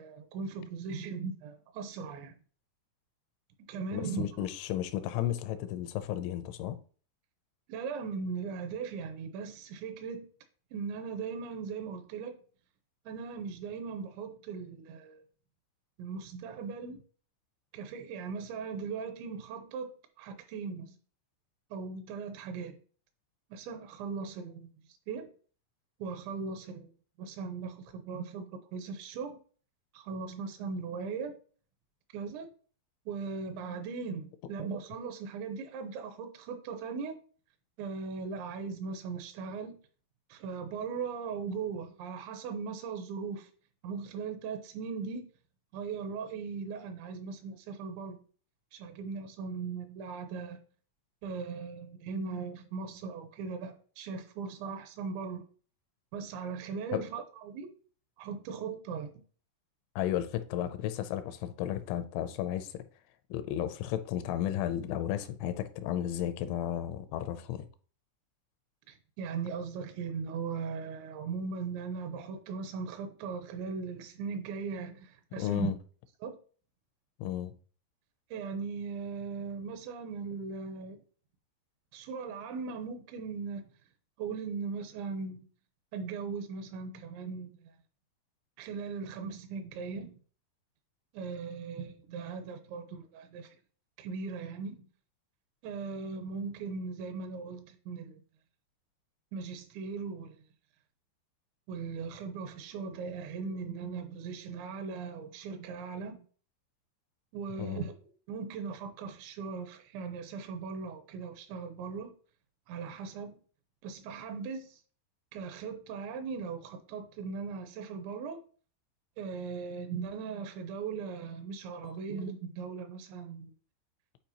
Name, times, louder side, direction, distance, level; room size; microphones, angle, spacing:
voice 1, 0.0-2.3 3.7-4.5 7.7-10.3 10.7-12.4 13.1-15.2 16.0-17.0 17.7-19.9 20.2-21.0 21.7-22.8 23.5-24.7 25.1-25.3 26.0-26.9 27.2-29.4 29.9-31.3 32.1-32.5 33.1-37.2 37.8-39.8 40.3-43.5 43.8-45.3 45.7-48.2 48.7-50.6 51.2-55.5 56.1-57.7 58.2-59.1 68.9-75.7 76.2-76.4 78.3-81.0 81.9-83.7 84.2-85.5 85.9-87.7 88.6-90.2 91.1-93.6 94.0-94.8 95.6-98.2 99.3-100.4 101.7-106.2 107.3-107.9 108.3-112.1 112.7-113.4 113.8-114.8 115.3-118.4 119.2-123.5, right 5 dB, 80° right, 2.9 m, -38 dB
voice 2, 3.9-6.8 56.9-57.0 60.0-62.8 63.3-67.7 75.4-75.7 77.2-77.6 107.6-107.9, left 12 dB, 85° left, 2.9 m, -33 dB
9.1 x 4.3 x 2.8 m
omnidirectional pair, 5.4 m